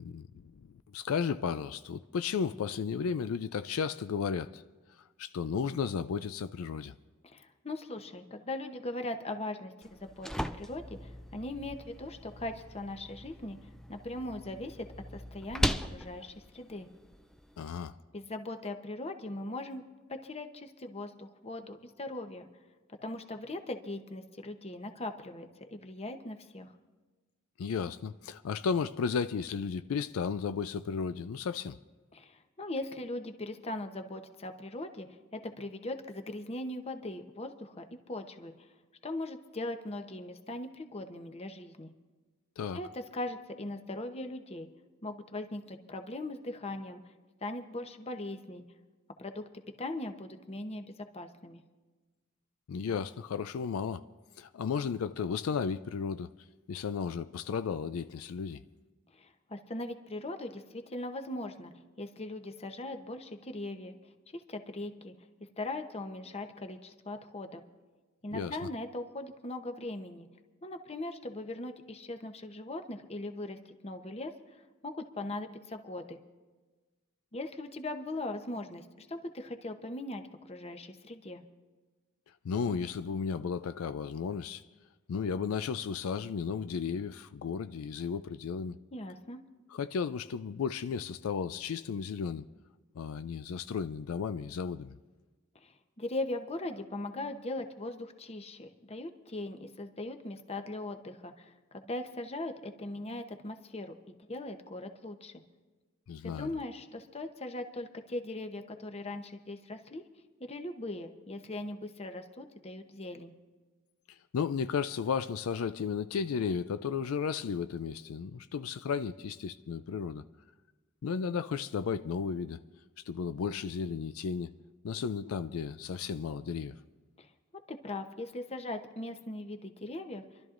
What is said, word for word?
М, Скажи, пожалуйста, вот почему в последнее время люди так часто говорят, что нужно заботиться о природе? Ну слушай, когда люди говорят о важности заботы о природе, они имеют в виду, что качество нашей жизни напрямую зависит от состояния окружающей среды. Ага, Без заботы о природе мы можем потерять чистый воздух, воду и здоровье, потому что вред от деятельности людей накапливается и влияет на всех. ясно. А что может произойти, если люди перестанут заботиться о природе? Ну, совсем. Ну, если люди перестанут заботиться о природе, это приведет к загрязнению воды, воздуха и почвы, что может сделать многие места непригодными для жизни. Все Так, это скажется и на здоровье людей. Могут возникнуть проблемы с дыханием, станет больше болезней, а продукты питания будут менее безопасными. ясно, хорошего мало. А можно ли как-то восстановить природу, если она уже пострадала от деятельности людей? Восстановить природу действительно возможно, если люди сажают больше деревьев, чистят реки и стараются уменьшать количество отходов. Иногда Ясно. на это уходит много времени. Ну, например, чтобы вернуть исчезнувших животных или вырастить новый лес, могут понадобиться годы. Если у тебя была возможность, что бы ты хотел поменять в окружающей среде? Ну, если бы у меня была такая возможность, ну, я бы начал с высаживания новых деревьев в городе и за его пределами. Ясно. Хотелось бы, чтобы больше мест оставалось чистым и зеленым, а не застроенным домами и заводами. Деревья в городе помогают делать воздух чище, дают тень и создают места для отдыха. Когда их сажают, это меняет атмосферу и делает город лучше. Ты Знаю. думаешь, что стоит сажать только те деревья, которые раньше здесь росли, или любые, если они быстро растут и дают зелень? Но мне кажется, важно сажать именно те деревья, которые уже росли в этом месте, ну, чтобы сохранить естественную природу. Но иногда хочется добавить новые виды, чтобы было больше зелени и тени, но особенно там, где совсем мало деревьев. Вот ты прав, если сажать местные виды деревьев,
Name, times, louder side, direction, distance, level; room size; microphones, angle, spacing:
voice 1, 0.0-4.6 5.2-6.9 17.6-17.9 27.6-31.8 42.6-42.8 52.7-54.0 54.4-56.3 56.7-58.6 68.3-68.6 82.4-84.6 85.1-88.8 89.7-92.4 93.0-94.9 106.1-106.5 114.3-120.2 121.0-122.6 123.1-124.5 124.8-126.7, left 6 dB, 85° left, 0.4 m, -34 dB
voice 2, 7.2-13.6 13.9-14.9 15.1-16.9 18.1-19.8 20.1-22.5 23.0-26.7 32.1-35.1 35.3-38.5 39.0-41.9 42.7-44.7 45.0-47.0 47.4-48.6 49.2-49.4 49.8-51.6 59.1-61.7 62.0-63.9 64.3-65.1 65.6-67.6 68.2-70.3 70.6-73.6 73.8-74.3 74.8-76.2 77.3-80.2 80.5-81.4 88.9-89.4 95.6-103.9 104.3-105.3 106.2-110.0 110.4-113.3 127.2-127.3 127.7-130.2, left 2 dB, 30° left, 0.8 m, -40 dB
sound 1, 9.8-17.8, equal, ahead, 0.3 m, -39 dB
28.0 x 12.5 x 2.5 m
head